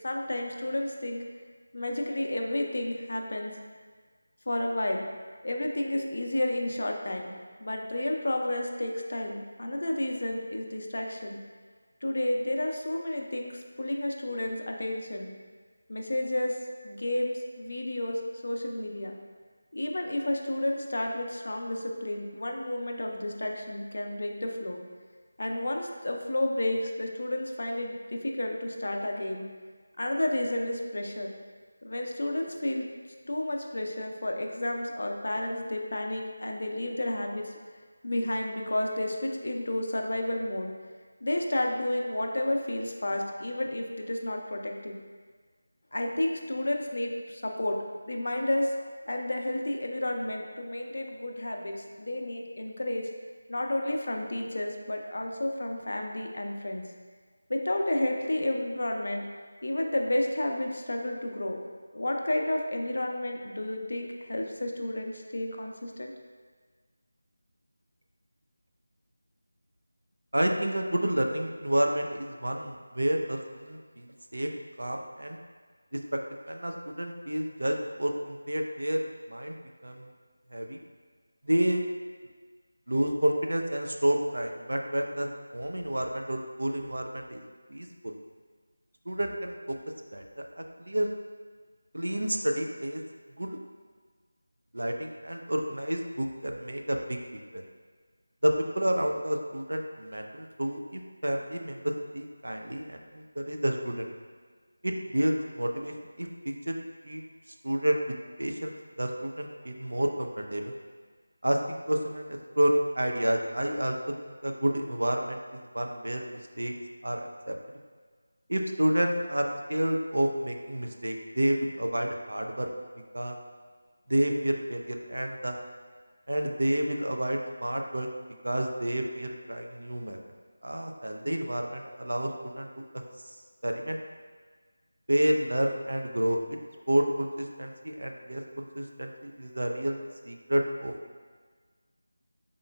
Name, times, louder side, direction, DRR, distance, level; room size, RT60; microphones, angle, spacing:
voice 1, 0.0-1.2 1.7-3.6 4.5-5.1 5.4-7.3 7.6-11.4 12.0-15.3 15.9-16.6 16.8-19.1 19.7-24.8 25.4-29.5 30.0-31.3 31.8-32.9 33.3-37.5 38.0-40.7 41.2-45.0 45.9-47.8 48.1-48.7 49.1-53.1 53.5-56.9 57.5-59.3 59.6-61.6 61.9-66.1, left 1 dB, 55° left, 2 dB, 0.5 m, -31 dB
voice 2, 70.3-74.1 74.3-74.5 74.8-75.4 76.3-79.0 79.3-79.6 79.8-80.1 80.5-80.8 81.4-81.8 82.9-88.1 89.1-89.8 90.1-91.1 91.9-93.0 93.4-93.6 94.7-97.2 97.5-97.6 98.4-104.1 104.8-106.8 107.0-107.2 107.6-110.7 111.4-114.0 114.4-116.7 117.0-117.5 118.5-122.7 123.1-123.4 124.1-125.6 126.3-128.1 128.4-130.2 130.6-132.7 133.6-134.0 135.1-136.6 136.9-140.0 140.2-141.2, right 1 dB, 70° right, 3 dB, 0.4 m, -30 dB
4.9 x 3.7 x 2.2 m, 1.5 s
figure-of-eight pair, 165°, 0 cm